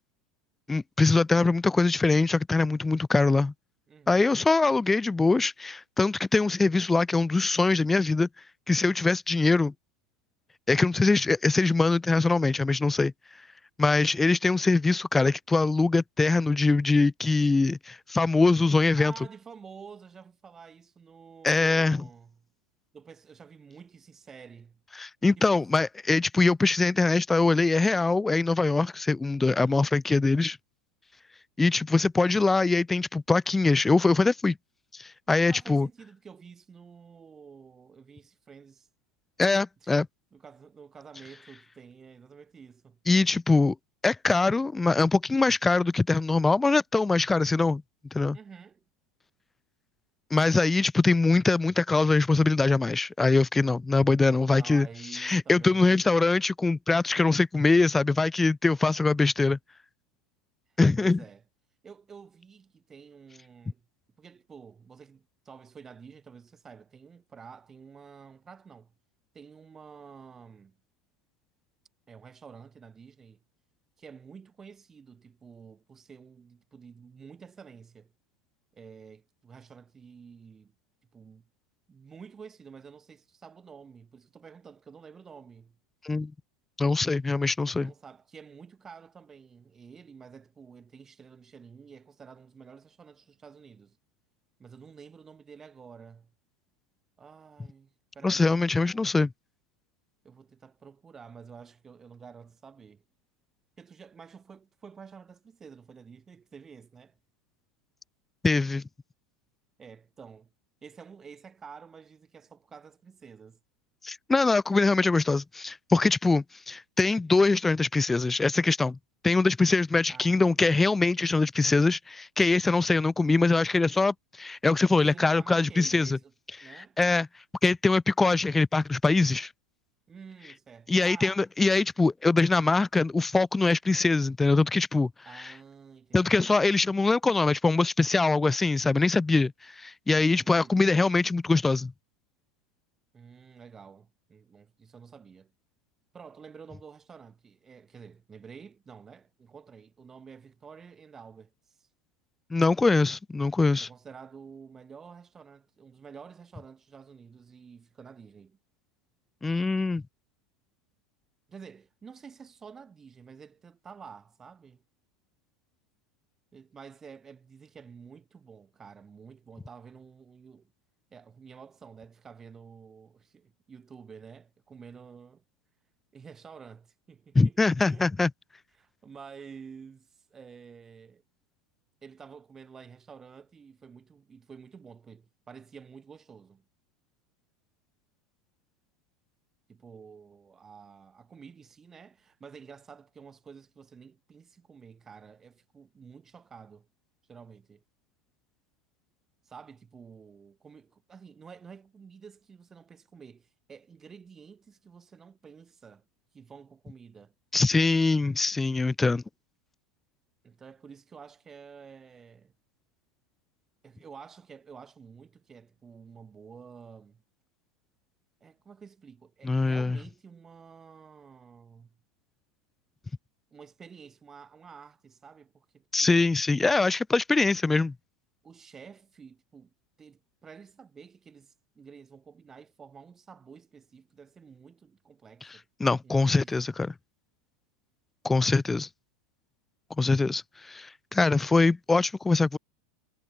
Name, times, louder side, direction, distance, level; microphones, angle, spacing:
voice 1, 0.7-3.5 4.1-8.3 8.7-9.7 10.7-13.1 13.8-19.1 21.4-22.0 25.0-30.6 31.6-34.6 34.9-35.9 39.4-40.1 43.1-43.7 44.0-47.8 48.1-48.4 50.3-54.9 55.1-59.6 60.8-61.2 86.0-86.3 86.8-87.9 98.2-99.3 108.4-108.8 114.0-119.0 119.2-126.2 127.0-127.3 127.6-129.5 130.9-135.1 136.1-141.9 152.5-153.9 159.4-160.0 177.3-178.3 207.5-209.2 219.4-220.0 225.9-227.9 235.8-236.9 238.2-238.9 240.0-242.6, left 3 dB, 5° left, 1.5 m, -23 dB
voice 2, 3.9-4.3 13.9-14.3 19.0-22.4 22.9-24.8 25.4-25.6 29.4-29.9 35.5-38.9 39.8-39.9 40.3-43.0 48.3-48.8 54.4-56.2 60.7-61.4 61.8-63.8 64.2-68.9 69.3-70.8 72.1-73.4 74.0-78.1 78.7-80.7 81.1-81.5 81.9-85.8 87.7-94.0 94.6-96.3 97.2-99.1 100.2-103.0 103.8-107.2 109.8-110.5 110.8-113.6 120.1-120.6 124.9-126.3 126.6-127.0 130.1-131.4 135.2-136.5 140.1-140.9 143.1-145.5 146.1-151.9 153.8-158.6 161.5-164.8 166.5-170.7 171.1-175.4 176.1-177.6 177.9-178.1 178.7-181.2 182.0-186.6 189.7-196.9 197.3-197.8 199.4-206.0 206.3-207.3 210.4-212.5 213.8-217.2 218.4-221.9 223.5-226.3 228.4-229.7 230.0-235.6 236.0-236.5 241.1-241.2, right 6 dB, 15° right, 5.1 m, -50 dB
supercardioid pair, 175°, 3 cm